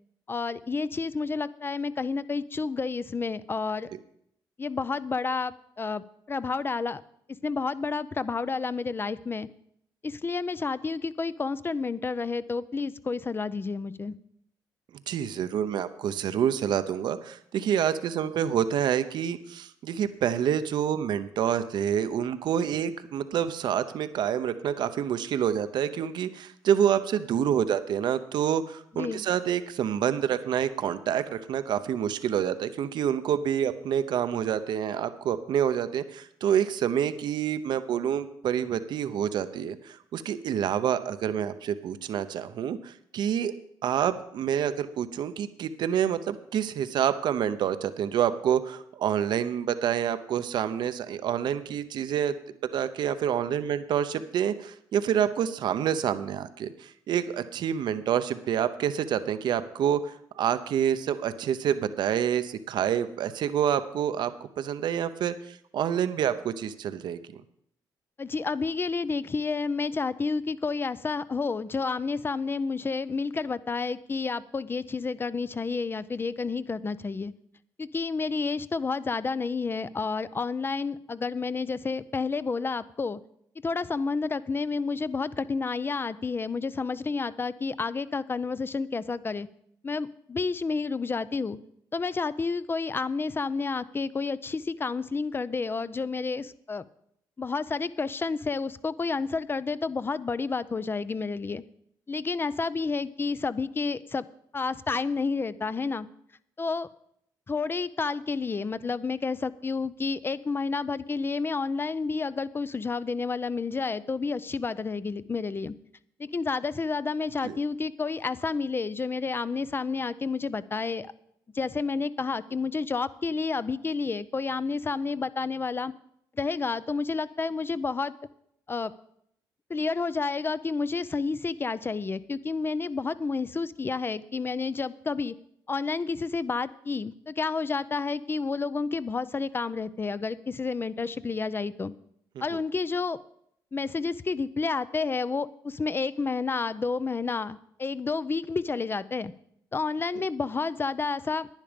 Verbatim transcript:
और ये चीज़ मुझे लगता है मैं कहीं न कहीं चूक गई इसमें और जी। ये बहुत बड़ा अ, प्रभाव डाला इसने बहुत बड़ा प्रभाव डाला मेरे लाइफ़ में। इसलिए मैं चाहती हूँ कि कोई कांस्टेंट मेंटर रहे तो प्लीज़ कोई सलाह दीजिए मुझे। जी, ज़रूर, मैं आपको ज़रूर सलाह दूँगा। देखिए, आज के समय पे होता है कि देखिए, पहले जो मेंटोर थे, उनको एक मतलब साथ में कायम रखना काफ़ी मुश्किल हो जाता है क्योंकि जब वो आपसे दूर हो जाते हैं ना, तो उनके जी, साथ एक संबंध रखना, एक कॉन्टैक्ट रखना काफ़ी मुश्किल हो जाता है क्योंकि उनको भी अपने काम हो जाते हैं, आपको अपने हो जाते हैं। तो एक समय की मैं बोलूँ परिपति हो जाती है। उसके अलावा अगर मैं आपसे पूछना चाहूँ कि आप मैं अगर पूछूँ कि कितने मतलब किस हिसाब का मेंटोर चाहते हैं? जो आपको ऑनलाइन बताएँ, आपको सामने स ऑनलाइन की चीज़ें बता के या फिर ऑनलाइन मेंटोरशिप दें या फिर आपको सामने-सामने आके एक अच्छी मेंटोरशिप दें? आप कैसे चाहते हैं कि आपको आके सब अच्छे से बताए, सिखाए, ऐसे को आपको आपको पसंद है या फिर ऑनलाइन भी आपको चीज़ चल जाएगी? जी, अभी के लिए देखिए मैं चाहती हूँ कि कोई ऐसा हो जो आमने-सामने मुझे मिलकर बताए कि आपको ये चीज़ें करनी चाहिए या फिर ये क नहीं करना चाहिए। क्योंकि मेरी ऐज तो बहुत ज़्यादा नहीं है और ऑनलाइन अगर मैंने जैसे पहले बोला आपको कि थोड़ा संबंध रखने में मुझे बहुत कठिनाइयाँ आती है। मुझे समझ नहीं आता कि आगे का कन्वर्सेशन कैसा करें। मैं बीच में ही रुक जाती हूँ। तो मैं चाहती हूँ कि कोई आमने-सामने आके कोई अच्छी-सी काउंसलिंग कर दे और जो मेरे इस अ बहुत सारे क्वेश्चन्स हैं, उसको कोई आंसर कर दे तो बहुत बड़ी बात हो जाएगी मेरे लिए। लेकिन ऐसा भी है कि सभी के सब पास टाइम नहीं रहता, है ना? तो थोड़े काल के लिए मतलब मैं कह सकती हूँ कि एक महीना भर के लिए मैं ऑनलाइन भी अगर कोई सुझाव देने वाला मिल जाए, तो भी अच्छी बात रहेगी लि मेरे लिए। लेकिन ज़्यादा से ज़्यादा मैं जी। चाहती हूँ कि कोई ऐसा मिले जो मेरे आमने-सामने आके मुझे बताए। जैसे मैंने कहा कि मुझे जॉब के लिए अभी के लिए कोई आमने-सामने बताने वाला रहेगा, तो मुझे लगता है मुझे बहुत अ, क्लियर हो जाएगा कि मुझे सही से क्या चाहिए। क्योंकि मैंने बहुत महसूस किया है कि मैंने जब कभी ऑनलाइन किसी से बात की, तो क्या हो जाता है कि वो लोगों के बहुत सारे काम रहते हैं, अगर किसी से मेंटरशिप लिया जाए तो। हुँ, और हुँ। उनके जो मैसेजेस के रिप्लाई आते हैं, वो उसमें एक महीना, दो महीना, एक दो वीक भी चले जाते हैं। तो ऑनलाइन जी। में बहुत ज़्यादा ऐसा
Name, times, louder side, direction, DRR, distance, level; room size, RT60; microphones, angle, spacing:
voice 1, 0.3-3.9 4.6-7.0 7.4-9.5 10.0-14.1 28.9-29.2 68.2-77.3 77.8-83.2 83.6-89.5 89.8-91.6 91.9-96.8 97.4-101.6 102.1-104.3 104.5-106.1 106.6-106.9 107.5-115.7 116.2-121.1 121.5-125.9 126.3-128.1 128.7-128.9 129.7-135.4 135.7-141.9 142.4-143.2 143.7-149.3 149.7-151.5, left 4 dB, 30° left, 16 dB, 0.6 m, -30 dB
voice 2, 15.1-43.5 43.8-52.3 52.6-64.3 64.6-67.2 117.4-117.6, right 9 dB, 70° right, 11 dB, 0.7 m, -27 dB
10.5 x 10.0 x 5.2 m, 0.73 s
cardioid pair, 80°, 8 cm